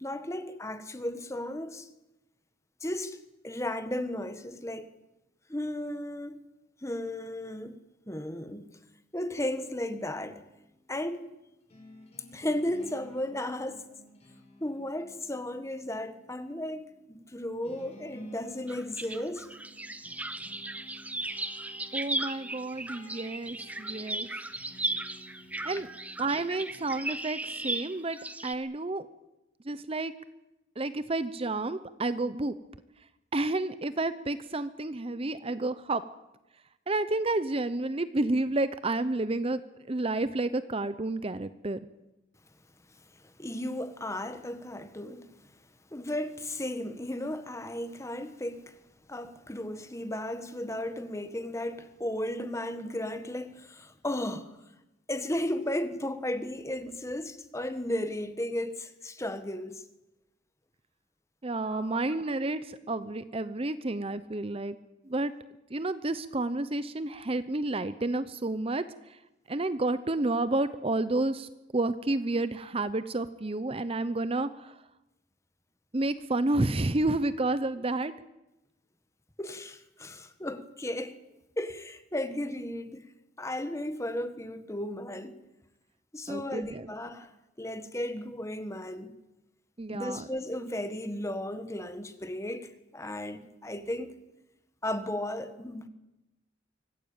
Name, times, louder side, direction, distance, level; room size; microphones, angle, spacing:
voice 1, 0.0-1.9 2.8-3.2 3.4-4.9 5.5-6.4 6.8-7.8 8.1-8.7 9.1-10.4 10.9-11.2 12.3-13.9 14.6-19.5 43.2-45.3 45.9-48.8 49.1-54.6 55.1-59.8 61.7-62.0 79.4-81.2 81.6-83.1 83.4-85.3 86.1-89.1 89.9-94.2 94.8-95.9, left 1 dB, 15° left, 1.5 m, -35 dB
sound 1, 10.3-28.3, left 1 dB, 35° left, 6.4 m, -55 dB
sound 2, 18.7-28.5, right 2 dB, 10° right, 1.0 m, -36 dB
voice 2, 21.9-24.3 25.6-25.9 26.2-28.2 28.4-29.1 29.6-30.1 30.8-32.5 33.3-36.0 36.9-39.6 39.9-41.8 61.4-64.8 65.1-65.3 65.7-69.2 69.5-74.8 75.9-78.1 86.3-86.9 89.8-90.3, right 2 dB, 30° right, 0.7 m, -30 dB
25.0 x 17.5 x 8.9 m
head